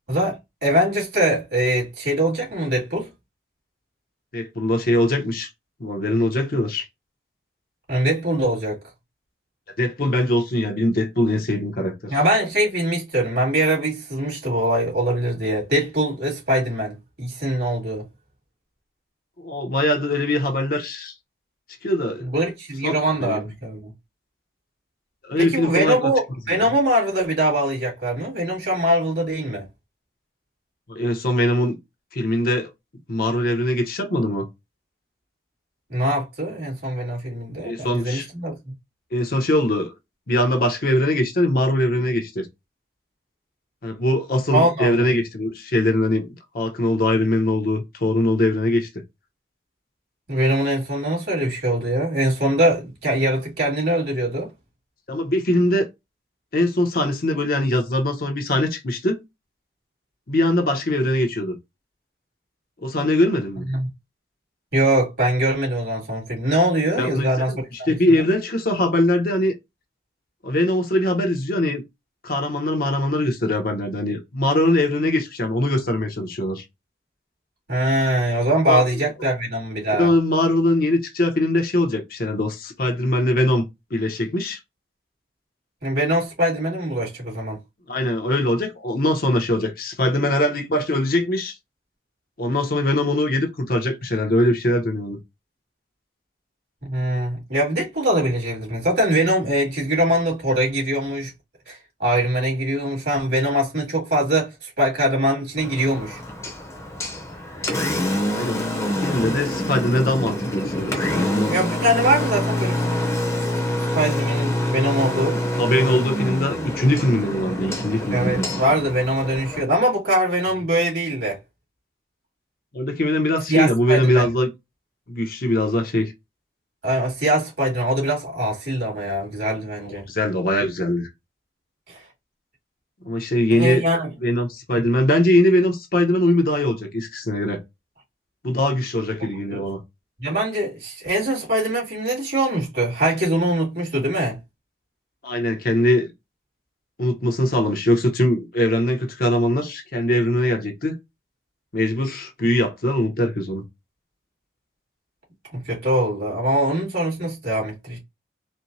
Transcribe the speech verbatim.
O zaman Avengers'te e, şeyde olacak mı Deadpool? Evet, bunda şey olacakmış. Wolverine olacak diyorlar. Yani Deadpool'da olacak. Deadpool bence olsun ya. Benim Deadpool en sevdiğim Ya karakter. ben şey filmi istiyorum. Ben bir ara bir sızmıştı bu olay olabilir diye. Deadpool ve Spider-Man. İkisinin olduğu. O bayağı da öyle bir haberler çıkıyor da Böyle çizgi roman da sanmıyorum ya. varmış galiba. Öyle bir Peki bu film kolay kolay Venom'u çıkmaz yani. Venom'u Marvel'da bir daha bağlayacaklar mı? Venom şu an Marvel'da değil mi? En son Venom'un filminde Marvel evrenine geçiş yapmadı mı? Ne yaptı en son Venom filminde? En Ben son izlemiştim de. en son şey oldu. Bir anda başka bir evrene geçti. Hani Marvel evrenine geçti. Yani bu asıl Allah evrene Allah. geçti. Bu şeylerin hani Hulk'ın olduğu, Iron Man'in olduğu, Thor'un olduğu evrene geçti. Venom'un en sonunda nasıl öyle bir şey oldu ya? En sonunda ke- yaratık kendini öldürüyordu. Ama bir filmde en son sahnesinde böyle yani yazılardan sonra bir sahne çıkmıştı. Bir anda başka bir evrene geçiyordu. O sahneyi görmedin mi? Hı. Yok ben görmedim o zaman son film. Ne oluyor Ben bunu yazılardan izledim. sonra İşte bir sahnesinde? evren çıkıyorsa haberlerde hani Venom o sırada bir haber izliyor. Hani kahramanlar mahramanları gösteriyor haberlerde. Hani Marvel'ın evrene geçmiş yani onu göstermeye çalışıyorlar. He, o zaman O, bağlayacaklar Venom'u bir bir de daha. Marvel'ın yeni çıkacağı filmde şey olacakmış herhalde. O Spider-Man'le Venom birleşecekmiş. Venom Spider-Man'e mi bulaşacak o zaman? Aynen öyle olacak. Ondan sonra şey olacak. Spider-Man herhalde ilk başta ölecekmiş. Ondan sonra Venom onu gelip kurtaracakmış herhalde. Öyle bir şeyler dönüyordu. Hmm. Ya Deadpool'da da bilecektir. Zaten Venom e, çizgi romanda Thor'a giriyormuş. Iron Man'e giriyormuş falan. Venom aslında çok fazla süper kahramanın içine giriyormuş. Aynen. Filmde de Spider-Man daha mantıklı aslında. Ya bir tane var mı zaten böyle Spider-Man'in Venom olduğu? Haberin olduğu filmde üçüncü filminde mi vardı? İkinci filminde mi? Evet vardı Venom'a dönüşüyordu ama bu kadar Venom böyle değildi. Oradaki Venom biraz şey Siyah de bu Venom biraz Spider-Man. daha güçlü biraz daha şey. Aa, Siyah Spider-Man. O da biraz asildi ama ya. Güzeldi O bence. güzeldi o bayağı güzeldi. Ama işte E, yeni yani Venom Spider-Man. Bence yeni Venom Spider-Man uyumu daha iyi olacak eskisine göre. Bu daha güçlü olacak gibi geliyor bana. ya bence en son Spider-Man filminde de şey olmuştu. Herkes onu unutmuştu değil mi? Aynen kendi unutmasını sağlamış. Yoksa tüm evrenden kötü kahramanlar kendi evrenine gelecekti. Mecbur büyü yaptılar. Unuttu herkes onu. Kötü oldu. Ama onun sonrası nasıl devam ettirecek?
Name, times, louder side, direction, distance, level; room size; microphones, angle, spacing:
voice 1, 0.1-3.1 7.9-8.8 12.1-18.1 22.2-23.9 25.4-29.6 35.9-38.7 44.5-45.1 50.3-54.5 63.7-63.9 64.7-68.2 77.7-80.1 85.8-87.6 96.8-101.3 101.7-106.2 111.5-113.0 113.4-113.5 113.9-115.4 118.1-121.4 123.5-124.3 126.8-130.0 131.9-132.0 133.5-134.1 139.5-139.6 140.2-144.4 155.5-158.0, right 1 dB, 70° right, 2.4 m, -22 dB
voice 2, 4.3-5.5 5.8-6.9 9.8-12.1 19.4-21.1 21.8-22.3 22.8-22.9 23.2-23.4 25.2-26.1 26.5-26.6 30.9-31.8 32.1-32.7 33.1-34.5 37.6-38.3 39.1-39.9 40.3-42.5 43.8-48.9 55.1-55.9 56.5-59.2 60.3-61.6 62.8-63.7 67.0-69.5 70.4-71.8 72.2-76.6 78.7-78.8 79.9-83.6 83.9-84.6 87.9-91.6 92.4-95.2 108.3-111.6 115.3-118.5 122.7-124.5 125.1-126.1 129.8-131.1 133.0-133.8 134.2-137.6 138.4-139.8 145.2-146.1 147.0-151.0 151.7-153.6, left 1 dB, 55° left, 0.8 m, -21 dB
Engine, 105.6-119.6, left 1 dB, 15° left, 0.7 m, -26 dB
4.4 x 2.2 x 2.7 m
head